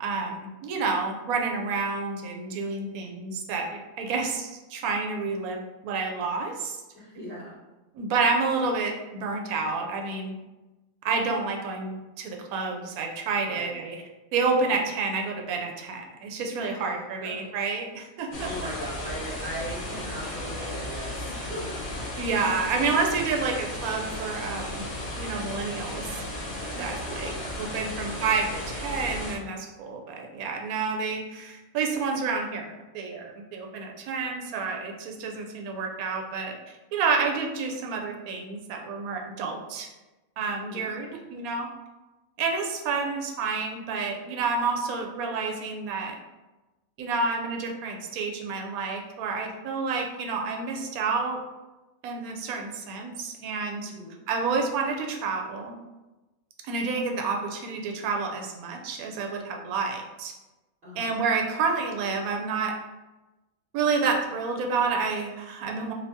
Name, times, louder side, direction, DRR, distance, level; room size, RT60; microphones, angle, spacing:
voice 1, 0.0-6.8 7.9-10.3 11.0-14.0 14.3-18.5 22.2-24.8 25.2-26.2 26.8-27.3 27.6-36.5 36.9-39.9 40.4-41.7 42.4-46.1 47.0-51.4 52.0-53.9 54.3-55.8 56.6-60.3 61.0-62.7 63.7-65.9, right 4 dB, 90° right, 2 dB, 1.0 m, -29 dB
voice 2, 6.9-7.5 13.4-13.8 16.6-17.5 18.4-21.9 26.7-27.8 40.6-40.9 53.8-54.2 60.8-61.1, right 1 dB, 40° right, -10 dB, 1.2 m, -39 dB
sound 1, 18.3-29.3, left 1 dB, 40° left, 0.6 m, -35 dB
2.6 x 2.6 x 3.5 m, 1.1 s
omnidirectional pair, 1.5 m